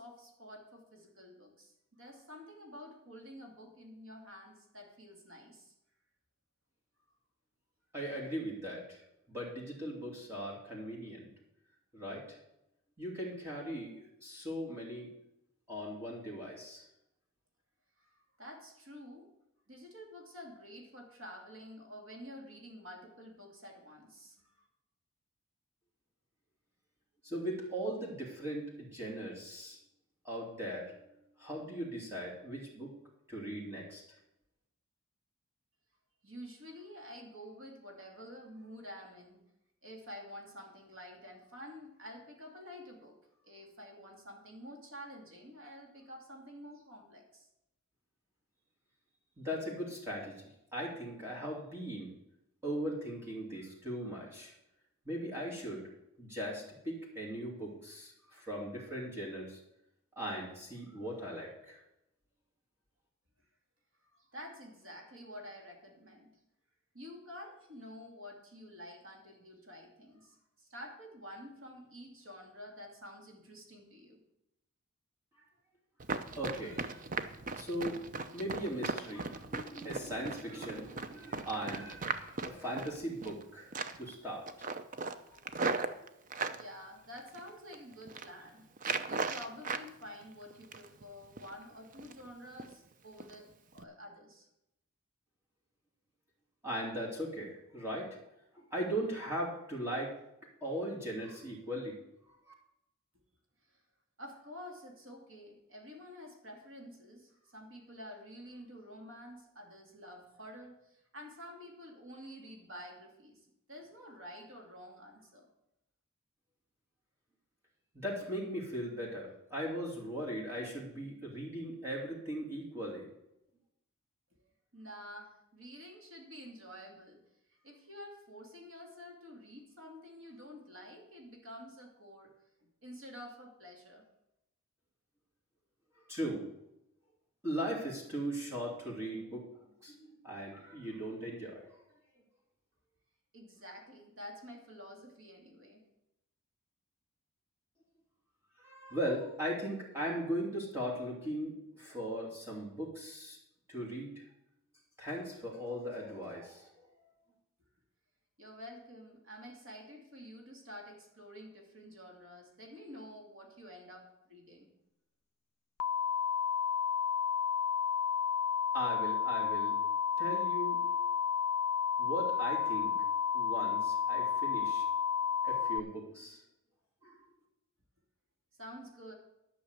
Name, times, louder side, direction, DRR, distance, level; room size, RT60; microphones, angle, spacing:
voice 1, 0.0-5.7 18.0-19.3 19.7-24.7 36.2-39.4 39.8-43.2 43.4-47.5 64.0-66.3 66.9-74.2 86.5-88.6 89.1-93.5 93.7-94.5 103.7-103.8 104.2-115.5 124.7-127.2 127.5-132.3 132.6-134.0 143.3-145.8 158.4-164.7 178.6-179.1, equal, 65° right, 1 dB, 2.8 m, -50 dB
voice 2, 7.9-9.0 9.3-11.3 11.9-12.4 13.0-15.1 15.7-16.8 27.2-29.8 30.2-31.0 31.4-32.9 33.3-34.0 49.4-50.3 50.7-52.1 52.6-54.5 55.0-55.8 56.2-59.6 60.2-61.8 76.3-77.2 77.5-78.0 78.3-84.7 96.6-98.2 98.5-100.1 100.4-102.0 102.5-102.6 117.9-123.1 136.1-136.4 137.4-141.7 148.6-153.4 153.7-154.2 155.0-156.7 168.7-169.8 170.2-170.8 172.0-173.0 173.3-174.9 175.4-176.4 177.0-177.2, equal, 10° right, -4 dB, 2.8 m, -39 dB
Run, 76.0-83.4 83.7-84.1 84.5-86.6 87.2-87.7 88.0-88.3 88.8-89.9 90.2-91.0 91.4-91.5 91.9-92.3 92.6-92.7 93.2-93.3 93.7-93.8, right 4 dB, 40° right, 0.7 m, -37 dB
sound 1, 165.8-175.8, left 7 dB, 75° left, 0.4 m, -31 dB
11.5 x 6.3 x 8.1 m, 0.84 s
head